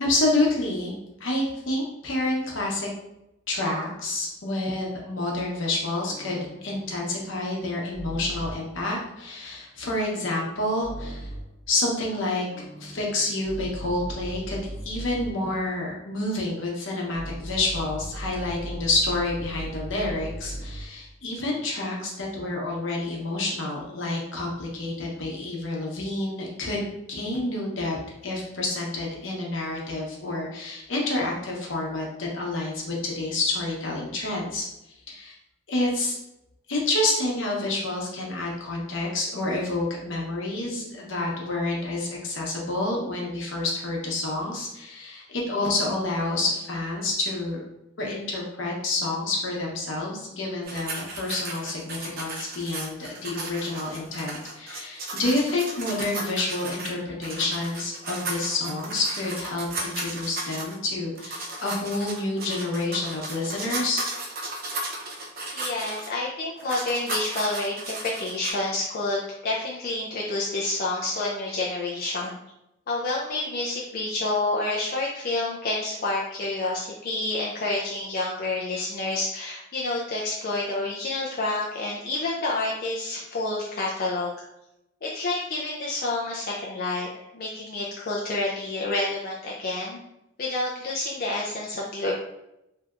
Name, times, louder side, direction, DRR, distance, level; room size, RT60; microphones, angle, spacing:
voice 1, 0.0-2.9 3.5-11.3 11.7-12.4 12.8-28.0 28.2-34.7 35.1-35.3 35.7-36.1 36.7-47.6 48.0-64.0, left 2 dB, 70° left, -2 dB, 0.9 m, -28 dB
sound 1, 6.0-8.8 10.8-11.6 12.5-15.5 17.1-21.0, right 1 dB, 25° left, 0.7 m, -38 dB
sound 2, 50.7-56.9 57.2-60.8 61.2-66.1 66.6-68.5, right 2 dB, 50° right, 0.6 m, -35 dB
voice 2, 65.5-72.4 72.9-84.3 85.0-90.0 90.4-92.1, left 2 dB, 50° left, -4 dB, 0.4 m, -29 dB
3.3 x 2.7 x 2.4 m, 0.88 s
head